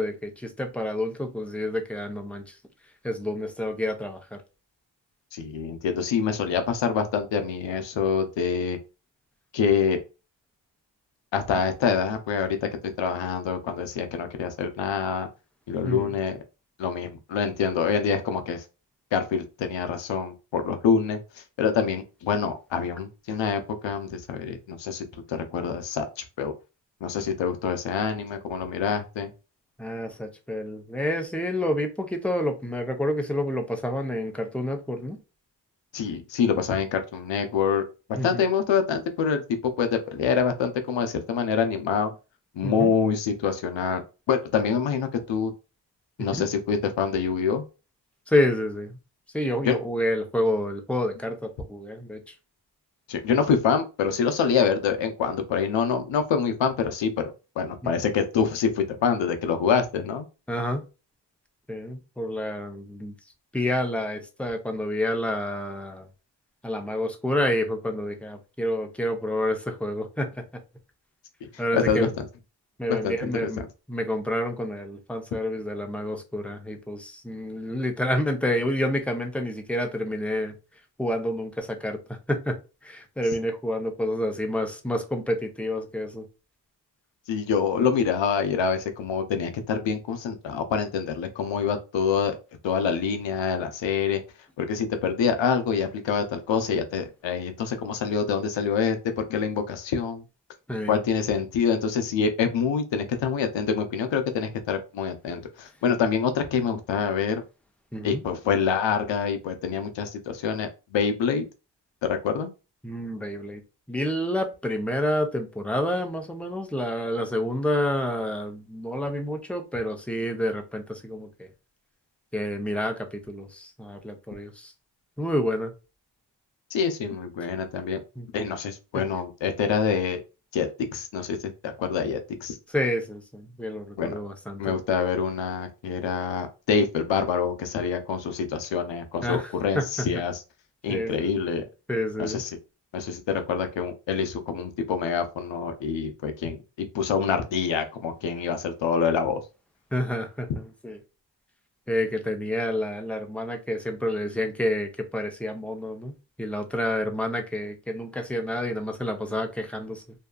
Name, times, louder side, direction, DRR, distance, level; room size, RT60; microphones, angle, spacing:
voice 1, 0.0-2.5 3.0-4.4 15.8-16.1 29.8-35.2 38.1-38.4 42.6-42.9 46.2-46.5 48.3-49.0 49.3-52.3 60.5-60.9 61.7-63.1 63.5-66.1 66.6-70.4 71.6-72.1 72.8-73.6 73.9-80.5 81.0-82.0 82.3-82.6 82.8-86.3 100.7-101.0 107.9-108.2 112.8-113.6 113.9-121.5 122.3-124.7 125.2-125.7 128.2-128.3 128.9-129.0 132.7-134.8 139.2-139.9 140.9-141.4 141.9-142.4 149.9-150.5 150.8-151.0 151.9-160.0, left 1 dB, 5° left, 4 dB, 0.6 m, -29 dB
voice 2, 5.3-8.8 9.5-10.0 11.3-15.3 15.7-16.4 16.8-18.6 19.1-26.5 27.0-29.3 35.9-37.8 38.1-42.1 42.5-44.0 44.3-45.5 46.2-47.6 49.6-49.8 53.1-60.2 71.4-72.3 72.9-73.3 73.6-73.7 87.3-92.4 92.6-94.2 94.6-100.2 100.9-107.4 108.0-111.4 112.0-112.5 126.7-128.0 128.3-130.2 130.5-132.6 134.0-134.2 134.6-140.4 140.8-141.6 142.2-142.5 142.9-149.4, left 6 dB, 90° left, 7 dB, 0.6 m, -26 dB
2.7 x 2.3 x 2.2 m, 0.30 s
cardioid pair, 50°, 43 cm